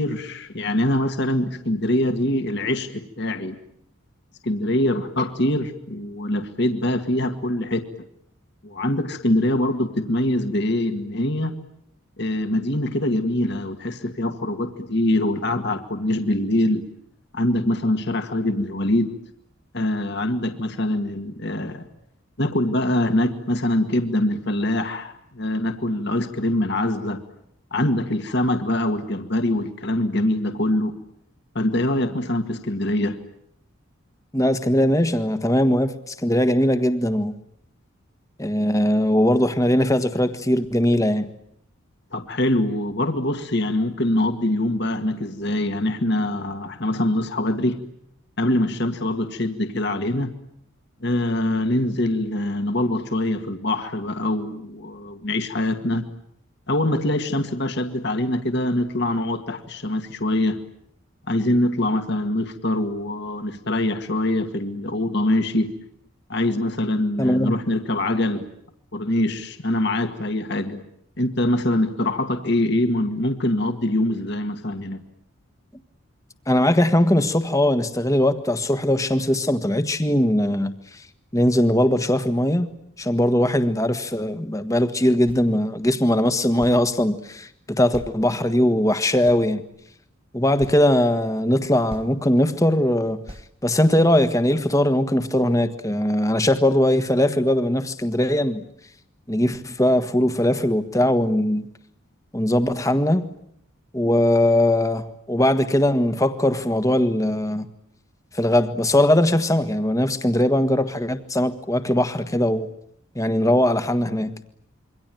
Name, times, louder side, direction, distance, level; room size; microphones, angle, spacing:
voice 1, 0.0-3.6 4.4-7.9 8.6-11.5 12.2-16.8 17.3-19.1 19.7-21.9 22.4-27.2 27.7-31.0 31.6-33.2 42.1-47.8 48.4-50.3 51.0-56.1 56.7-60.6 61.3-65.7 66.3-68.5 68.9-70.8 71.2-75.0, left 1 dB, 50° left, 1.9 m, -24 dB
voice 2, 34.3-37.3 38.4-41.3 67.2-67.6 76.5-80.7 81.3-82.7 83.0-89.6 90.3-93.2 93.6-98.6 99.3-101.7 102.3-103.3 103.9-107.7 108.3-112.7 113.1-114.3, left 1 dB, 15° left, 1.5 m, -20 dB
sound 1, 85.3-85.5 86.6-86.9 87.9-88.7 89.2-89.9 90.6-90.8 91.5-91.6 91.9-92.1 93.3-93.5, right 1 dB, 25° right, 1.3 m, -40 dB
27.5 x 23.5 x 9.2 m
head